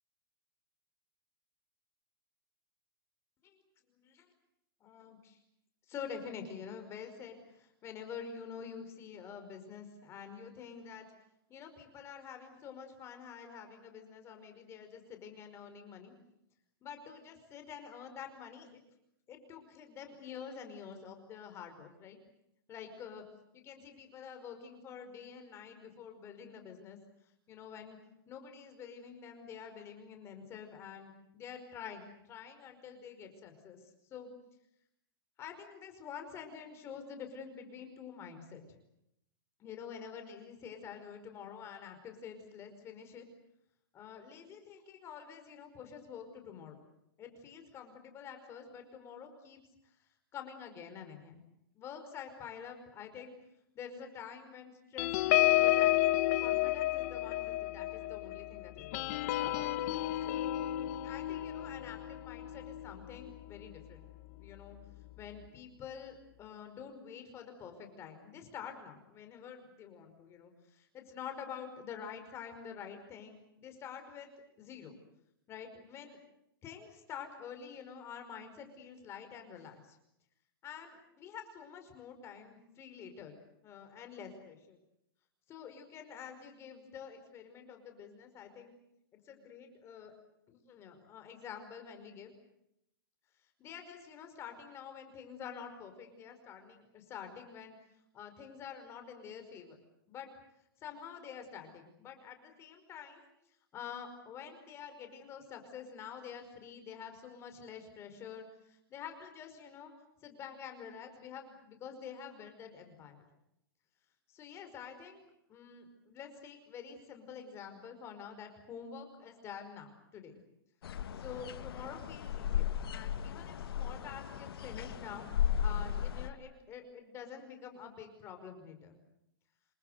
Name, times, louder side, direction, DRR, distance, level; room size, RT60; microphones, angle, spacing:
voice 1, 3.9-4.3 4.8-5.4 5.9-11.1 11.5-16.1 16.8-18.8 19.3-22.2 22.7-23.2 23.5-27.0 27.5-28.0 28.3-34.3 35.4-38.8 39.6-43.3 43.9-46.8 47.2-51.4 51.7-53.4 53.7-56.0 56.4-59.6 60.2-60.4 61.0-64.1 64.4-64.8 65.2-74.3 74.6-75.0 75.5-76.2 76.6-80.0 80.6-83.4 83.6-84.8 85.5-88.7 89.1-90.1 90.5-92.3 93.6-97.8 98.1-99.8 100.1-100.3 100.8-103.2 103.7-109.9 110.2-113.3 114.3-115.2 115.5-120.4 121.1-125.3 125.6-129.0, left 7 dB, 20° left, 6 dB, 5.1 m, -48 dB
sound 1, 55.0-63.9 64.3-64.5 64.8-65.1, left 15 dB, 45° left, 1.1 m, -31 dB
sound 2, 120.8-126.3, left 9 dB, 90° left, 1.5 m, -35 dB
29.0 x 21.5 x 8.1 m, 0.79 s
supercardioid pair, 160°, 12 cm